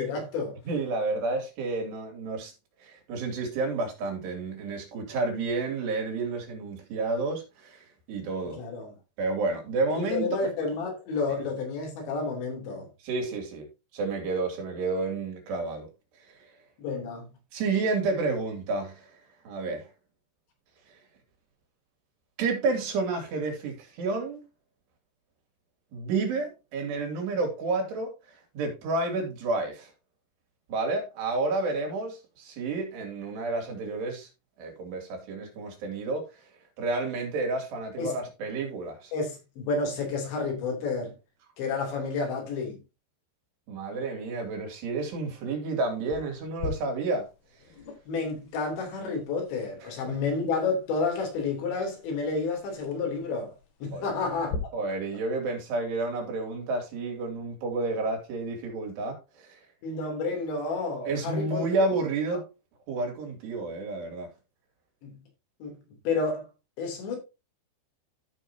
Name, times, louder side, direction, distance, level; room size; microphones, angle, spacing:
voice 1, 0.0-0.6 8.5-9.0 9.9-12.9 16.8-17.3 38.0-38.2 39.1-41.1 41.6-42.8 48.1-53.5 53.8-54.5 59.8-61.7 65.0-65.1 65.6-65.8 66.1-66.5 66.8-67.2, left 4 dB, 85° left, 5.4 m, -30 dB
voice 2, 0.7-2.5 2.8-8.6 9.2-10.3 13.0-13.7 13.9-15.9 17.5-19.1 19.4-19.9 22.4-24.4 25.9-28.1 28.5-29.9 30.7-34.3 34.6-36.3 36.8-39.1 41.9-42.1 43.7-47.3 49.8-50.2 53.9-54.1 54.7-59.6 61.1-62.4 62.9-64.3, right 3 dB, 75° right, 4.7 m, -30 dB
sound 1, 46.1-54.6, left 5 dB, 65° left, 3.6 m, -44 dB
13.5 x 6.3 x 2.7 m
omnidirectional pair, 5.0 m